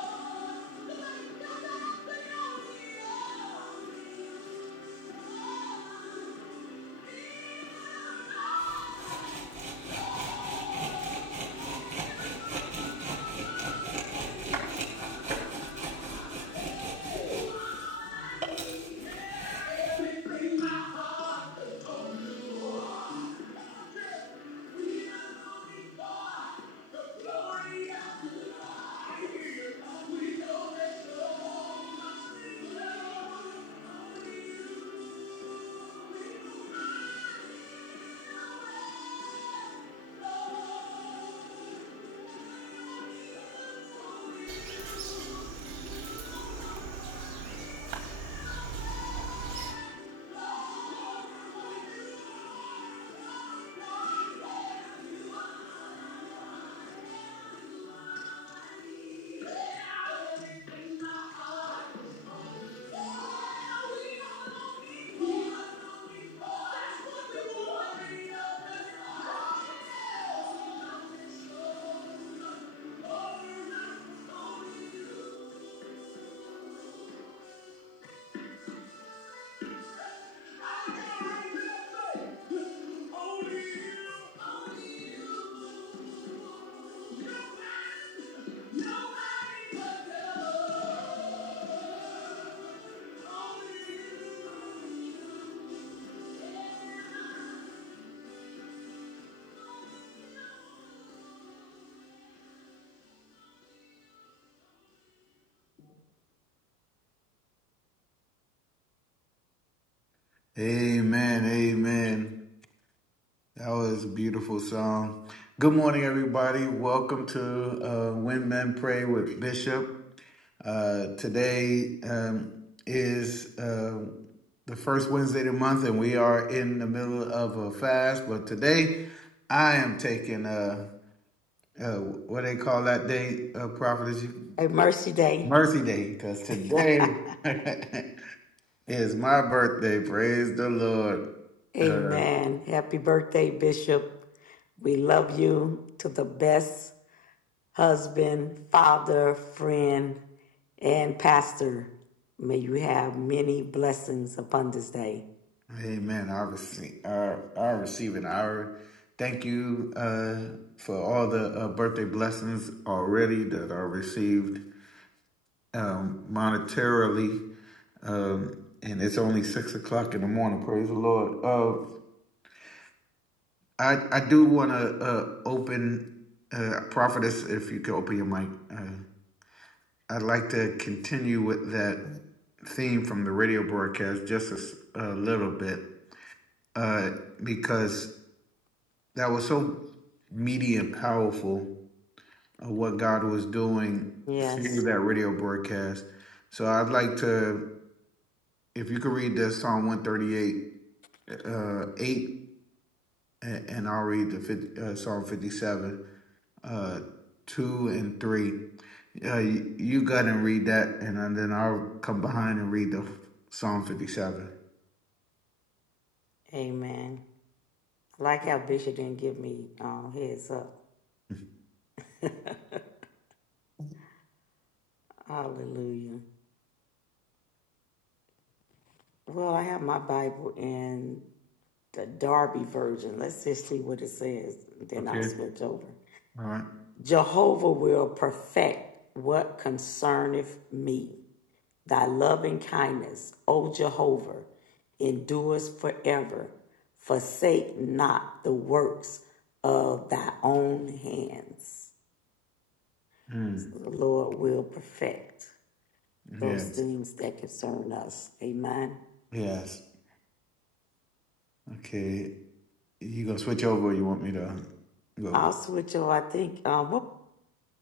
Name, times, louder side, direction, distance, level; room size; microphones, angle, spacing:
voice 1, 0.0-104.7 105.8-105.9, left 3 dB, 85° left, 4.2 m, -39 dB
sound 1, 8.6-18.0 18.3-20.0, right 3 dB, 15° right, 5.4 m, -38 dB
Bird vocalization bird call bird song, 44.5-49.7, right 6 dB, 55° right, 2.6 m, -40 dB
voice 2, 110.6-112.3 113.6-119.9 120.6-122.5 122.9-124.1 124.7-129.2 129.5-130.9 131.8-134.6 135.4-137.1 137.4-138.3 138.9-141.2 141.8-142.2 155.7-158.7 159.2-164.6 165.7-167.4 168.0-168.5 168.8-171.8 172.6-172.8 173.8-176.0 176.5-179.0 180.1-182.2 182.6-185.8 186.2-186.3 186.7-187.1 187.4-188.1 189.1-189.8 190.3-191.7 192.6-194.0 194.4-196.0 196.5-197.6 198.7-200.6 201.3-202.2 203.4-206.0 206.6-207.0 207.5-208.5 208.9-213.1 213.5-214.5 221.3-221.4 223.8-223.9 235.1-235.3 236.4-236.6 253.3-253.7 256.3-256.7 259.3-259.8 261.7-262.3 263.0-264.6 265.2-265.4, equal, ahead, 1.4 m, -28 dB
voice 3, 134.6-135.5 136.5-137.3 141.7-144.1 144.5-144.6 144.8-146.7 147.7-150.2 150.8-151.9 152.4-155.2 194.3-194.6 216.5-217.2 218.2-220.7 222.2-222.8 225.3-226.2 229.3-231.2 231.9-235.9 237.0-238.8 239.2-241.2 241.9-243.2 243.5-244.4 245.0-246.5 247.1-249.2 249.6-251.4 253.7-255.2 256.4-259.0 265.3-267.0, left 8 dB, 20° left, 0.6 m, -27 dB
19.5 x 16.0 x 2.3 m
hypercardioid pair, 100°, 47 cm